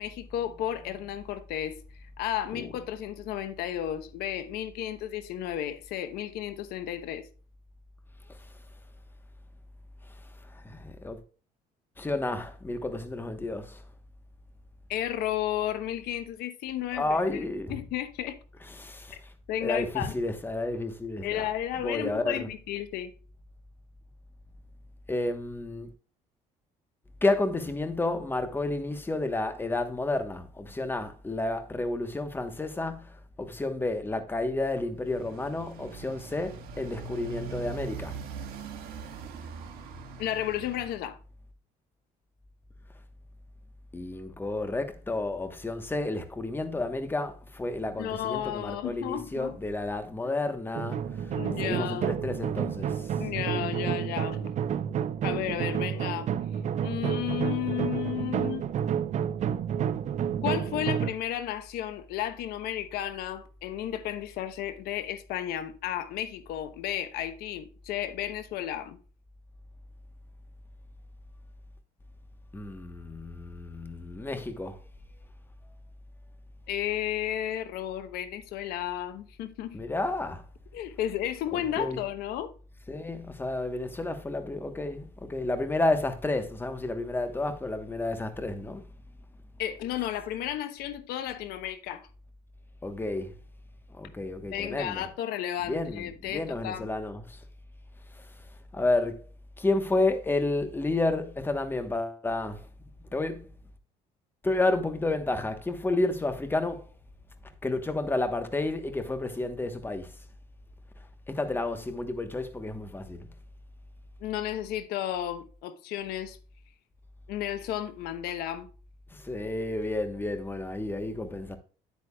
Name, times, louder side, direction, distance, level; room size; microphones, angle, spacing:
voice 1, 0.0-1.8 2.2-7.3 14.9-17.4 17.7-18.4 19.5-20.1 21.2-23.1 40.2-41.2 48.0-49.6 50.2-50.3 51.3-52.2 53.2-54.5 55.2-56.3 56.8-58.6 60.4-69.0 76.7-79.8 80.7-82.5 89.6-92.1 94.5-96.9 114.2-116.4 117.3-118.7, left 11 dB, 85° left, 1.0 m, -33 dB
voice 2, 10.5-11.2 12.0-13.8 17.0-17.8 18.8-19.2 19.6-21.4 21.8-22.5 25.1-25.9 27.2-38.2 43.9-51.0 51.6-53.1 72.5-74.8 79.7-80.4 81.5-82.0 82.9-88.8 92.8-93.3 94.0-95.0 95.6-97.4 98.7-99.2 99.6-102.7 103.1-103.5 104.4-106.8 107.6-110.1 111.3-113.3 119.1-121.6, left 2 dB, 15° left, 1.2 m, -31 dB
Motorcycle, 35.0-41.0, right 5 dB, 75° right, 1.8 m, -41 dB
sound 1, 50.7-61.1, right 9 dB, 50° right, 0.6 m, -30 dB
9.4 x 8.3 x 2.3 m
cardioid pair, 115°, 16 cm